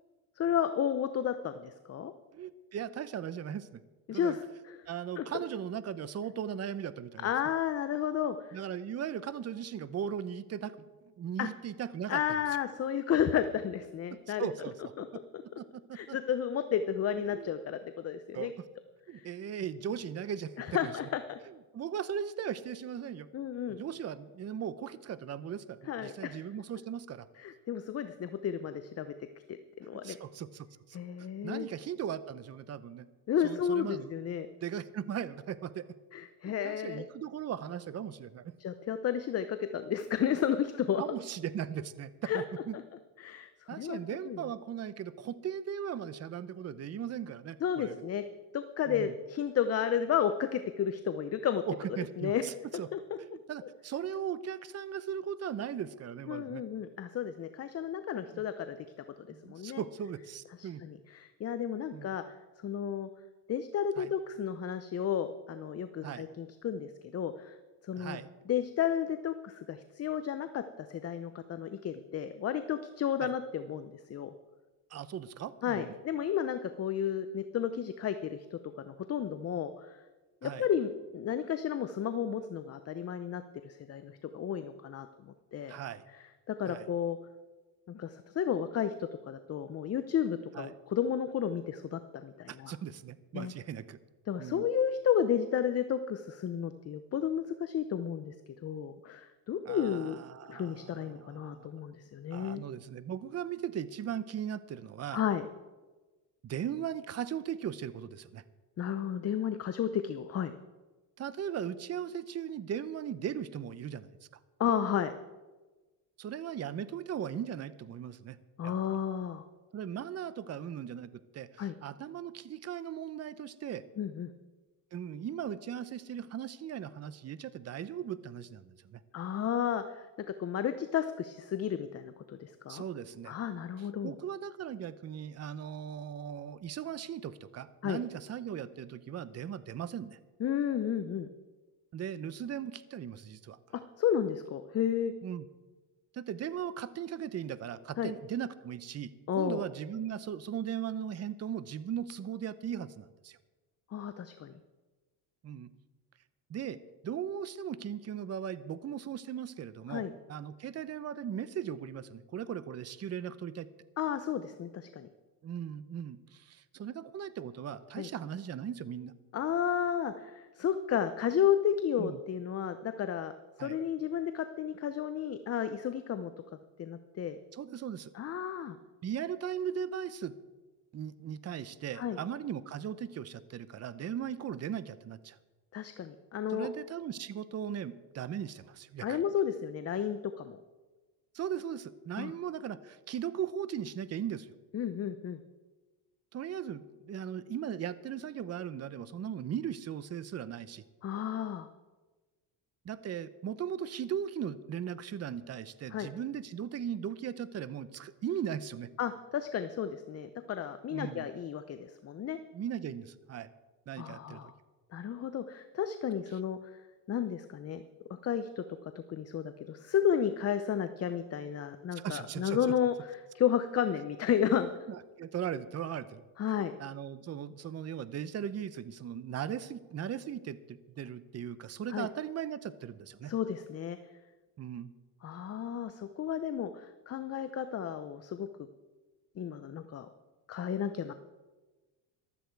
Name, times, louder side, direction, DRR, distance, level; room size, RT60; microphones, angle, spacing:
voice 1, 0.4-2.1 4.1-4.4 5.2-5.3 7.2-8.6 11.4-11.5 12.1-14.5 15.0-15.1 15.9-18.5 19.1-19.3 20.6-21.4 23.3-23.8 25.9-26.4 27.4-29.1 29.8-30.2 30.9-31.7 33.3-34.5 36.1-37.0 38.6-41.0 42.2-42.4 42.7-42.8 43.2-43.5 43.8-44.0 44.3-44.4 47.6-48.2 48.5-51.6 52.2-52.4 52.9-53.0 56.3-58.8 59.2-59.8 60.6-63.1 63.5-67.6 67.8-68.2 68.5-74.3 75.6-80.0 80.4-85.8 86.1-87.2 87.9-92.7 93.3-93.5 94.3-98.3 98.6-100.2 100.5-102.6 105.1-105.5 108.8-110.5 114.6-115.1 118.6-119.4 121.6-121.7 124.0-124.3 129.1-130.0 130.4-132.8 133.3-134.2 137.8-138.0 140.4-141.3 144.0-145.1 148.0-148.1 149.3-149.6 153.9-154.5 159.9-160.1 164.0-165.1 168.0-168.1 169.3-173.3 173.6-176.3 176.8-177.4 178.1-178.8 182.0-182.2 185.7-186.7 189.0-190.6 192.2-192.3 194.7-195.4 201.0-201.7 205.9-206.1 209.0-212.4 214.0-214.5 214.9-216.8 217.1-217.8 218.1-224.7 226.4-226.7 231.9-232.1 233.2-234.0 235.2-238.5 239.4-240.1 240.5-241.1, left 9 dB, 35° left, 10 dB, 0.7 m, -32 dB
voice 2, 2.3-3.8 4.1-4.4 4.9-7.3 8.5-12.2 14.4-15.1 15.6-16.2 17.3-17.5 18.3-18.5 19.1-20.9 21.5-23.3 23.7-27.3 30.0-31.0 31.4-33.1 33.4-34.1 34.6-35.9 36.4-38.5 41.0-42.8 43.7-48.0 48.9-49.1 51.7-52.9 53.2-56.6 58.3-58.4 59.3-60.8 61.9-62.1 64.0-64.1 66.0-66.3 67.9-68.3 73.2-73.3 74.9-75.9 80.4-80.7 85.7-86.0 86.7-86.9 90.5-90.7 92.5-94.0 94.4-94.6 99.7-101.7 102.3-105.2 106.4-108.4 111.2-114.1 116.2-118.4 118.6-118.7 119.7-123.8 124.9-129.0 132.7-133.4 134.0-140.2 141.9-143.6 145.2-145.5 146.1-153.4 155.4-155.7 156.5-160.0 160.3-163.7 165.4-169.1 172.0-172.2 173.6-173.8 177.5-178.1 179.0-180.3 180.9-185.4 186.5-189.2 191.3-194.5 196.3-200.8 202.8-208.9 210.9-211.3 212.5-213.5 213.9-214.5 221.9-222.6 224.9-226.2 226.6-233.3 234.6-234.9, right 9 dB, 35° right, 15 dB, 0.8 m, -38 dB
15.0 x 12.5 x 4.7 m, 1.2 s
cardioid pair, 110°, 45 cm